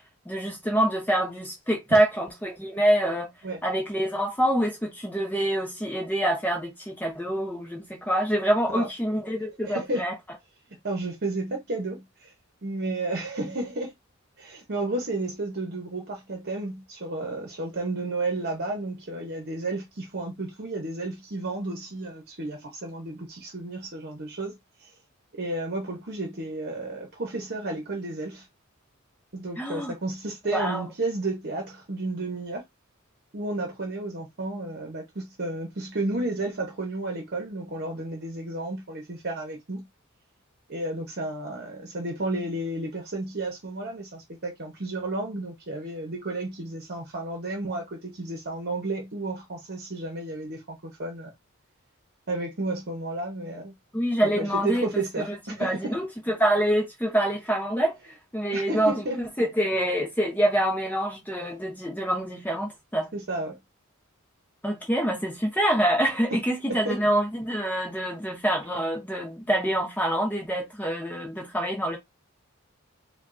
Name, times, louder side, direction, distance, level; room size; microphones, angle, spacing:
voice 1, 0.3-3.3 3.6-10.1 29.6-29.9 30.5-30.8 53.9-54.9 55.6-63.1 64.6-72.0, right 1 dB, 10° left, 0.8 m, -26 dB
voice 2, 9.6-10.0 10.8-12.3 12.6-13.9 14.4-24.9 25.3-28.5 29.3-32.6 33.3-39.8 40.7-51.3 52.3-53.7 54.4-56.0 58.5-59.2 63.1-63.5 66.3-66.4 66.7-67.0, right 2 dB, 50° right, 0.9 m, -32 dB
5.1 x 2.3 x 2.6 m
head